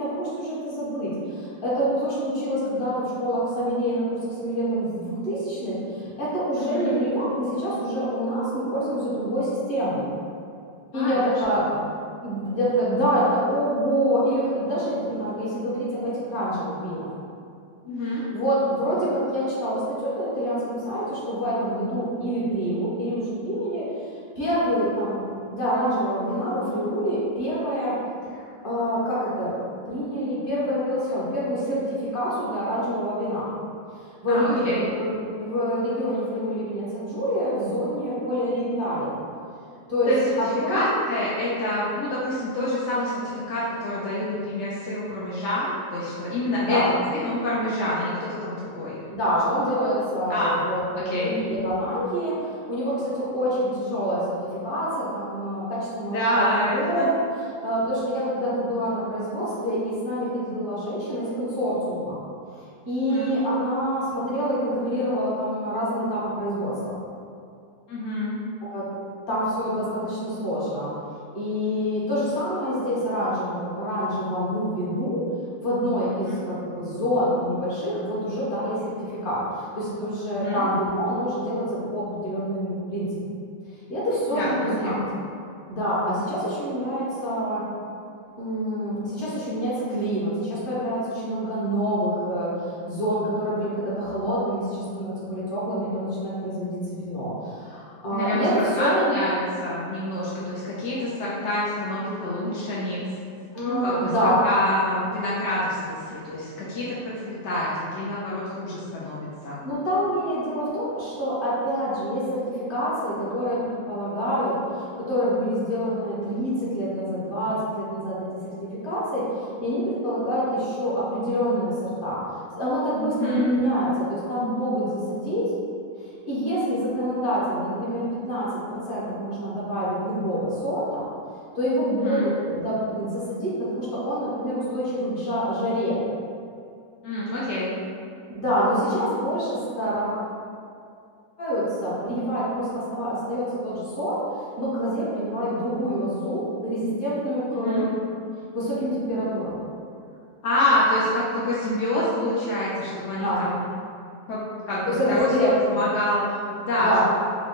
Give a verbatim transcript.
Может уже это забыть. Это то, что училось когда-то в школах Савелия на курсах Савелия-то в двухтысячных, это уже не берёт. Мы сейчас уже у нас мы пользуемся другой системой. И А, я даже? такая д я такая: "Да". Я такая: "Ого!" Или вот даже, м, если говорить об этих ранних винах. Мгм. Вот вроде как я читала статью на итальянском сайте, что в этом году или примут, или уже приняли первую там для оранжевого вина во Фриуле первое, а, как это, приняли первое, я забыла слово, первую сертификацию для оранжевого вина в А, окей. регионе в регионе Фриули-Венеция Джулия в зоне Коле-Ориентале. То То есть есть одно сертификация- это, ну, допустим, тот же самый сертификат, который дают, например, сыру пармезан, то есть что именно Да. этот сыр, он пармезан, а не кто-то там другой. Да, что он делается А, в в окей. Эмилии-Романьи. У него, кстати, очень тяжёлая сертификация, там, э, качество Да. молоков. Э, потому что я когда-то была на производстве, и с нами ходила женщина из консорциума, Мгм. и она смотрела и контролировала там разные этапы производства. Мгм. Э, там всё достаточно сложно. И то же самое здесь оранжевом оранжевому вину в одной из Мгм. как бы зон небольших вот уже дали сертификат. То есть это уже Мгм. там вино, оно уже делается по определённым принципам. И это всё Да, нужно окей. знать. Да, а сейчас ещё меняется, м, сейчас ещё меняется климат, сейчас появляется очень много новых, э, зон, которые были когда-то холодными, сейчас становятся более тёплыми, и там начинает производиться вино. А, и Наверно, это сорта всё меняются немножко, то есть какие-то сорта становятся лучше, они с ну, как А, бы да. сорта винограда в смысле, то есть какие-то процветают, другие, наоборот, хуже становятся. Ну, там и дело в том, что, опять же, есть сертификации, которые предполагают, которые были сделаны тридцать лет назад, двадцать лет назад, эти сертификации, и они предполагают ещё определённые сорта. С оно так быстро не Мгм. меняется, то есть там могут засадить, и если законодательно, например, пятнадцать процентов можно добавить любого сорта, то его Мгм. могут доб засадить, потому что он, например, устойчивый к жа жаре. М, окей. Да, но сейчас больше стара аются прививать, просто остава остаётся тот же сорт, но к лозе прививают другую лозу, резистентную Мгм. к высоким температурам. А, то есть как, допустим, биоз получается, чтобы они Да. там, как как То бы есть это второй сорт заметно. помогал. Да, Да. чтоб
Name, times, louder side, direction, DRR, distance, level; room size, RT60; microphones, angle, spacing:
voice 1, 0.0-10.0 10.9-11.6 12.2-17.1 18.3-23.8 24.3-28.0 28.3-29.5 29.9-33.4 34.2-39.1 39.9-40.1 40.4-40.8 46.6-46.9 49.1-57.1 57.6-62.1 62.8-67.0 68.6-68.9 69.3-70.9 71.3-75.3 75.6-78.8 79.2-83.1 83.9-85.0 85.7-87.6 88.4-92.5 92.9-99.0 101.0-101.1 103.5-104.4 109.6-122.2 122.5-125.5 126.3-131.0 131.5-136.0 138.3-140.2 141.4-144.2 144.6-147.9 148.5-149.6 153.2-153.5 154.8-155.8 156.8-157.1, equal, 35° left, -9 dB, 1.2 m, -26 dB
voice 2, 17.8-18.3 34.3-34.9 40.1-40.3 40.7-43.2 43.5-46.8 47.1-49.0 50.3-50.6 51.1-51.3 56.0-57.0 63.1-63.4 67.9-68.4 76.3-76.4 80.4-80.6 84.3-85.0 98.1-98.4 98.8-103.0 103.6-104.1 104.4-109.6 123.2-123.5 132.0-132.3 137.0-137.7 147.6-147.8 150.4-153.6 154.3-154.4 154.7-156.9, left 1 dB, 70° left, -7 dB, 0.7 m, -27 dB
4.8 x 2.2 x 3.6 m, 2.4 s
omnidirectional pair, 1.8 m